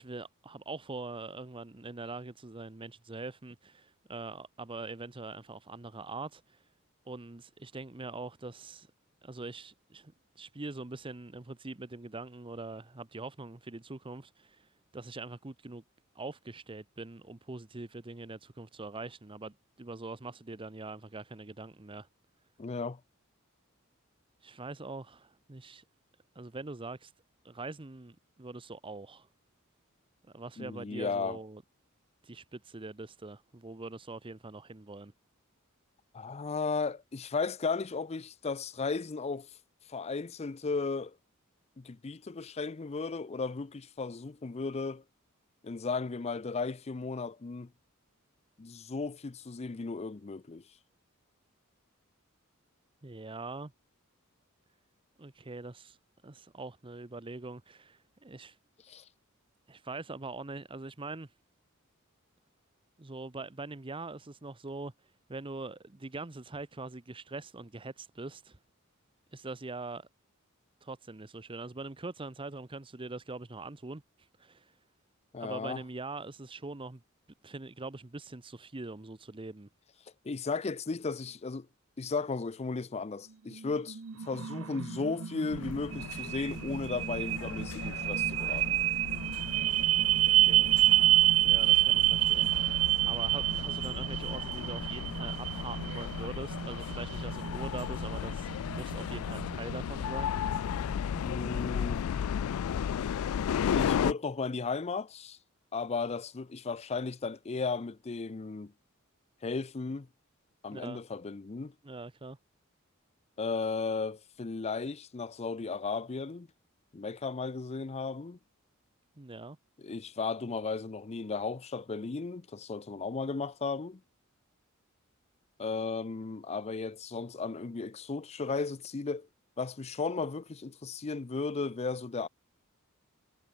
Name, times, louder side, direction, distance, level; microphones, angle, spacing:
voice 1, 0.0-6.6 7.1-8.9 9.2-15.8 16.1-22.1 24.4-25.8 26.3-27.1 27.4-29.3 30.3-31.6 32.2-35.1 53.0-53.7 55.2-56.0 56.2-58.6 59.7-61.3 63.0-64.9 65.3-68.6 69.3-70.1 70.8-74.7 75.4-77.0 77.4-79.7 90.3-90.7 91.4-100.3 110.7-111.0 111.8-112.4 119.2-119.6, right 3 dB, 25° right, 0.8 m, -43 dB
voice 2, 22.6-23.0 30.6-31.4 36.1-39.5 39.9-41.2 41.8-45.0 45.6-47.7 48.6-50.6 58.9-59.0 75.3-75.8 80.2-81.7 82.0-84.0 84.3-88.7 101.2-102.0 103.7-105.4 105.7-108.7 109.4-110.1 110.6-111.7 113.4-116.5 116.9-118.4 119.8-124.0 125.6-129.3 129.6-132.3, left 4 dB, 30° left, 0.5 m, -35 dB
sound 1, 83.5-101.6, right 14 dB, 70° right, 0.6 m, -29 dB
sound 2, 85.5-104.1, left 8 dB, 85° left, 0.3 m, -35 dB
head